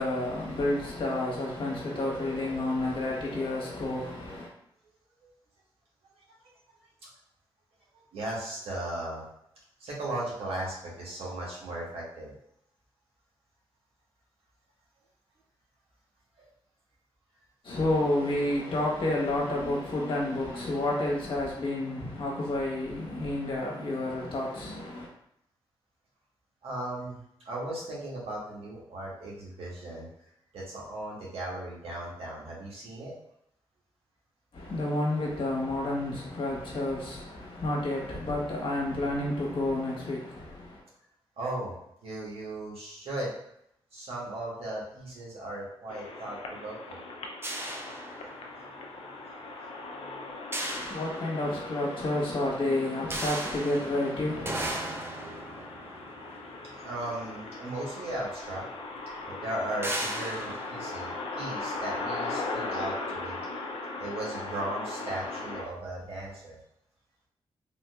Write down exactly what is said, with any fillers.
uh, builds the suspense without relying on a gratitude score. Yes, the psychological aspect is so much more effective. So we talked a lot about food and books. What else has been occupying uh, your thoughts? Um, I was thinking about the new art exhibition that's on the gallery downtown. Have you seen it? The one with the modern sculptures, not yet, but I am planning to go next week. Oh, you you should. Some of the pieces are quite thought provoking. What kind of sculptures are they? Abstract, figurative? Um, mostly abstract, but there are figurative pieces piece that really stood out to me. It was a bronze statue of a dancer.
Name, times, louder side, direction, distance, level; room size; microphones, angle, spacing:
voice 1, 0.0-4.5 17.6-25.1 34.5-40.8 50.7-54.8, left 1 dB, 60° left, 1.2 m, -30 dB
voice 2, 8.1-9.2 9.8-12.3 16.4-16.5 26.6-30.1 30.5-33.1 41.4-41.7 42.0-43.3 43.9-47.0 55.1-55.5 56.7-58.7 59.2-63.4 64.0-66.6, right 1 dB, 80° right, 1.2 m, -37 dB
sound 1, 45.9-65.6, left 3 dB, 75° left, 0.5 m, -39 dB
sound 2, 47.4-48.8 50.5-51.8 53.1-57.5 58.5-58.6 59.0-59.1 59.8-61.8, right 1 dB, 25° right, 0.5 m, -37 dB
3.6 x 2.6 x 2.3 m
cardioid pair, 70°, 10 cm